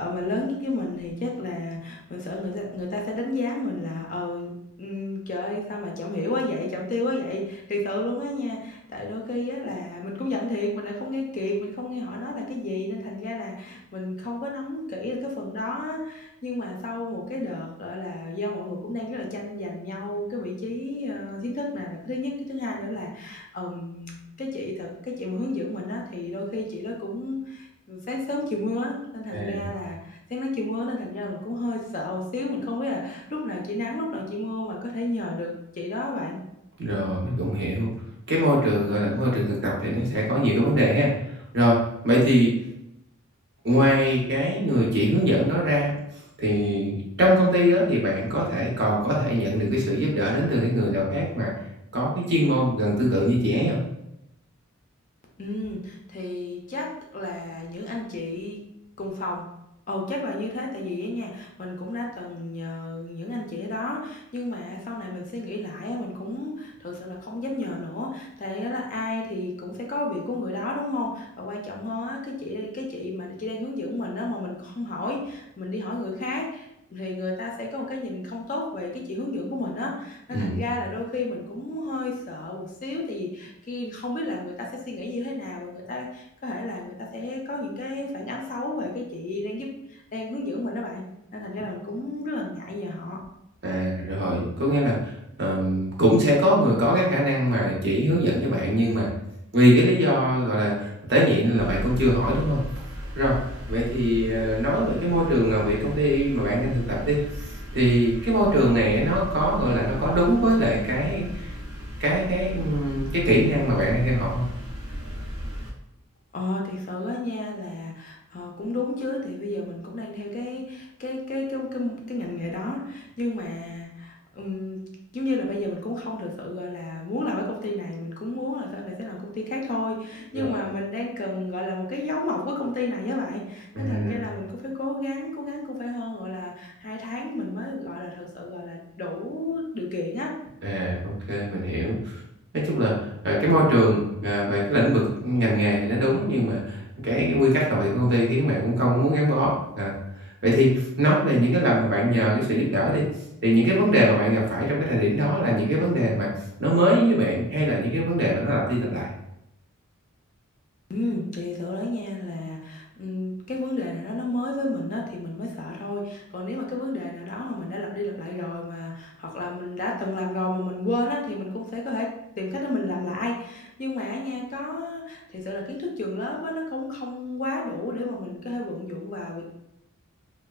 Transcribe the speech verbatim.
Mình lớn như cái mình thì chắc là mình sợ người ta người ta sẽ đánh giá mình là, ờ, ừm, "Trời ơi, sao mà chậm hiểu quá vậy, chậm tiêu quá vậy?" Thiệt sự luôn á nha, tại đôi khi á là mình cũng nhận thiệt, mình lại không nghe kịp, mình không nghe họ nói là cái gì nên thành ra là mình không có nắm kỹ được cái phần đó á. Nhưng mà sau một cái đợt, gọi là, do mọi người cũng đang rất là tranh giành nhau cái vị trí, ơ, kiến thức nè, cái thứ nhất. Cái thứ hai nữa là, ừm, cái chị thực cái chị mà hướng dẫn mình á thì đôi khi chị đó cũng sáng sớm chiều mưa á, nên thành ra À. là sáng nắng chiều mưa nên thành ra mình cũng hơi sợ một xíu, mình không biết là lúc nào chị nắng, lúc nào chị mưa mà có thể nhờ được chị đó á bạn. Rồi, mình cũng hiểu. Cái môi trường, gọi là, cái môi trường thực tập thì nó sẽ có nhiều cái vấn đề ha. Rồi, vậy thì ngoài cái người chị hướng dẫn đó ra, thì trong công ty đó thì bạn có thể còn có thể nhận được cái sự giúp đỡ đến từ cái người nào khác mà có cái chuyên môn gần tương tự như chị ấy hông? Ừm, thì chắc là những anh chị cùng phòng. Ừ, chắc là như thế, tại vì á nha, mình cũng đã từng nhờ những anh chị đó, nhưng mà sau này mình suy nghĩ lại á, mình cũng thực sự là không dám nhờ nữa. Tại á là ai thì cũng sẽ có việc của người đó, đúng hông? Và quan trọng hơn á, cái chị cái chị mà chị đang hướng dẫn mình á, mà mình không hỏi, mình đi hỏi người khác thì người ta sẽ có một cái nhìn không tốt về cái chị hướng dẫn của mình á. Nên thành Ừm. ra là đôi khi mình cũng hơi sợ một xíu, tại vì khi không biết là người ta sẽ suy nghĩ như thế nào, và người ta có thể là người ta sẽ có những cái phản ánh xấu về cái chị đang giúp đang hướng dẫn mình á bạn, nên thành ra là mình cũng rất là ngại nhờ họ. À, rồi, có nghĩa là, ờm, cũng sẽ có người có cái khả năng mà chỉ hướng dẫn cho bạn, nhưng mà vì cái lý do, gọi là, tế nhị nên là bạn cũng chưa hỏi, đúng hông? Rồi, vậy thì, ờ, nói về cái môi trường làm việc công ty mà bạn đang thực tập đi, thì cái môi trường này á nó có, gọi là, nó có đúng với lại cái cái cái, ưm, cái kỹ năng mà bạn đang theo học hông? Ờ, thiệt sự á nha là, ờ, cũng đúng chứ, thì bây giờ mình cũng đang theo cái cái cái cái cái cái ngành nghề đó. Nhưng mà, ừm, giống như là, bây giờ mình cũng không thực sự, gọi là, muốn làm ở công ty này, mình cũng muốn là sau này sẽ làm công ty khác thôi. Nhưng mà Rồi. mình đang cần, gọi là, một cái dấu mộc của công ty này á bạn, nên thành ra là Ừm. mình cũng phải cố gắng, cố gắng cũng phải hơn, gọi là, hai tháng mình mới, gọi là, thực sự, gọi là, đủ điều kiện á. À, ô kê, mình hiểu. Nói chung là, à, cái môi trường, à, về cái lĩnh vực ngành nghề thì nó đúng, nhưng mà cái cái quy cách làm việc của công ty khiến bạn cũng không muốn gắn bó. À, vậy thì nói về những cái lần mà bạn nhờ cái sự giúp đỡ đi, thì những cái vấn đề mà bạn gặp phải trong cái thời điểm đó là những cái vấn đề mà nó mới với bạn, hay là những cái vấn đề mà nó lặp đi lặp lại? Ừm, thì thiệt sự đó nha là, ừm, cái vấn đề nào đó nó mới với mình á thì mình mới sợ thôi. Còn nếu mà cái vấn đề nào đó mà mình đã lặp đi lặp lại rồi mà hoặc là mình đã từng làm rồi mà mình quên á, thì mình cũng sẽ có thể tìm cách để mình làm lại. Nhưng mà á nha, có thiệt sự là kiến thức trường lớp á, nó cũng không quá đủ để mà mình có thể vận dụng vào việc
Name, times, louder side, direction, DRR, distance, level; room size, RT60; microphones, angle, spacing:
voice 1, 0.0-4.5 4.8-36.4 55.4-58.6 59.0-59.5 59.9-91.0 91.3-93.2 116.3-124.8 125.1-140.3 160.9-172.1 172.4-179.5, left 2 dB, 35° left, 0 dB, 0.4 m, -31 dB
voice 2, 29.3-29.6 36.8-37.9 38.3-41.1 41.5-41.8 42.0-42.5 43.6-45.9 46.4-51.5 51.9-53.8 80.3-80.6 93.6-95.1 95.4-99.1 99.5-102.6 103.2-103.4 103.7-107.2 107.7-111.5 112.0-114.4 130.3-130.6 133.7-134.2 140.6-142.2 142.5-149.9 150.4-153.1 153.4-156.3 156.6-159.1, equal, 50° right, -3 dB, 0.7 m, -22 dB
sound 1, 101.6-115.7, equal, 85° right, 0.7 m, -35 dB
3.0 x 2.0 x 2.3 m, 0.81 s
head